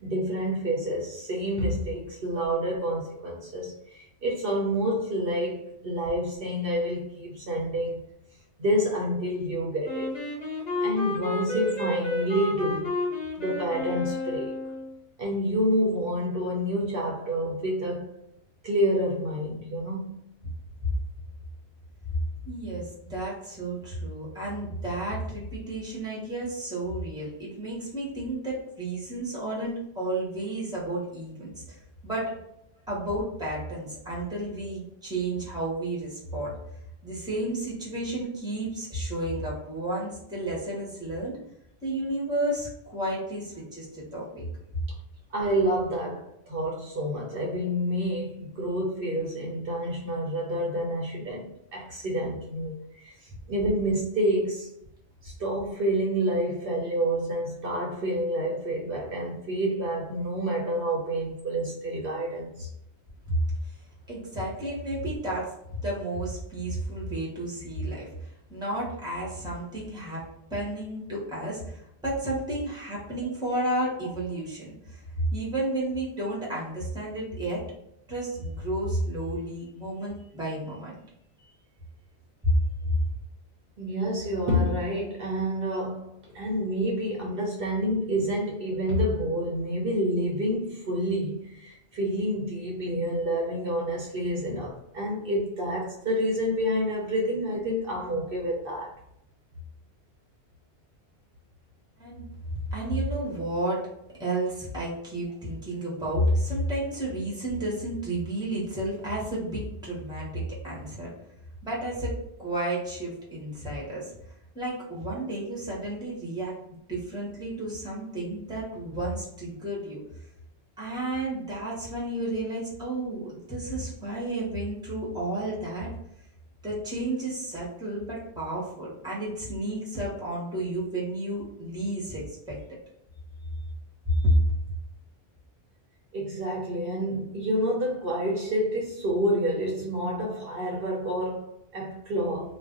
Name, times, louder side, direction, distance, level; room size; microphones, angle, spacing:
voice 1, 0.0-8.0 8.6-10.1 10.8-13.0 13.4-14.6 15.2-18.1 18.6-20.2 45.3-54.7 55.2-62.7 83.8-98.9 136.1-142.6, equal, 60° right, 0.8 m, -28 dB
Wind instrument woodwind instrument, 9.8-14.9, left 2 dB, 60° left, 1.2 m, -31 dB
voice 2, 22.4-31.8 32.0-32.4 32.9-36.6 37.0-41.4 41.8-44.4 63.3-63.4 64.1-65.5 65.8-68.1 68.5-70.2 70.5-75.0 75.3-77.7 78.1-81.0 82.4-82.6 102.0-103.9 104.2-111.1 111.6-114.1 114.5-120.0 120.8-125.9 126.6-132.6 134.0-134.3, right 1 dB, 5° right, 0.8 m, -31 dB
2.5 x 2.2 x 3.6 m
omnidirectional pair, 1.1 m